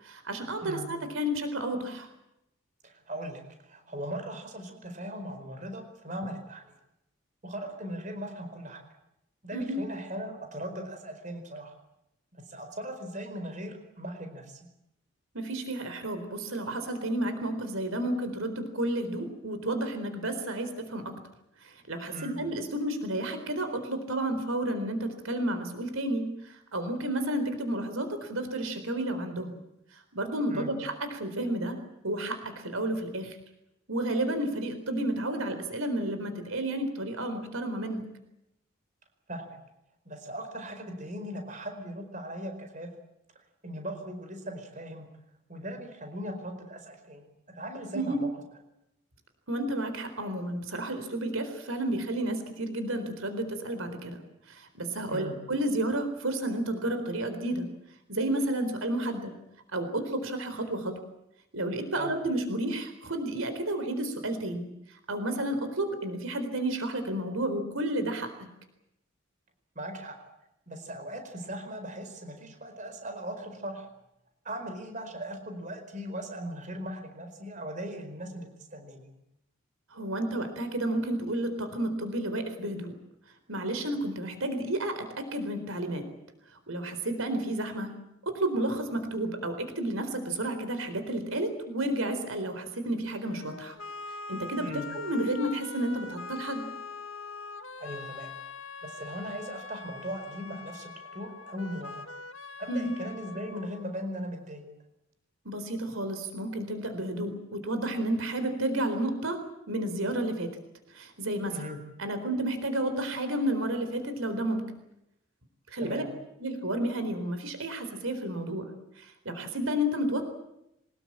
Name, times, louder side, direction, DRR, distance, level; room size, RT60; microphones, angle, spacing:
voice 1, 0.0-2.1 9.5-9.8 15.3-21.1 21.6-29.6 29.9-31.8 32.0-33.4 33.9-38.0 47.9-48.2 49.5-54.2 54.5-57.7 58.1-59.3 59.7-60.9 61.5-68.3 79.9-82.9 83.5-86.1 86.7-87.9 88.2-93.7 94.3-96.6 102.7-102.9 105.4-109.4 109.7-110.5 110.9-111.7 112.0-114.7 115.7-116.0 116.4-120.3, right 1 dB, 85° right, 9 dB, 4.1 m, -31 dB
voice 2, 2.8-6.6 7.4-8.8 9.4-11.7 12.3-14.6 22.1-22.4 30.5-30.7 39.3-39.6 40.0-42.9 43.3-45.1 45.5-47.2 47.5-48.3 55.1-55.3 61.9-62.1 69.7-70.1 70.7-73.9 74.4-79.1 94.6-94.9 97.8-98.3 98.8-102.1 102.6-104.7 111.5-111.8 115.8-116.1, equal, 35° right, 6 dB, 4.7 m, -39 dB
sound 1, 93.2-104.2, left 4 dB, 70° left, 2.0 m, -43 dB
23.5 x 20.0 x 8.8 m, 0.82 s
head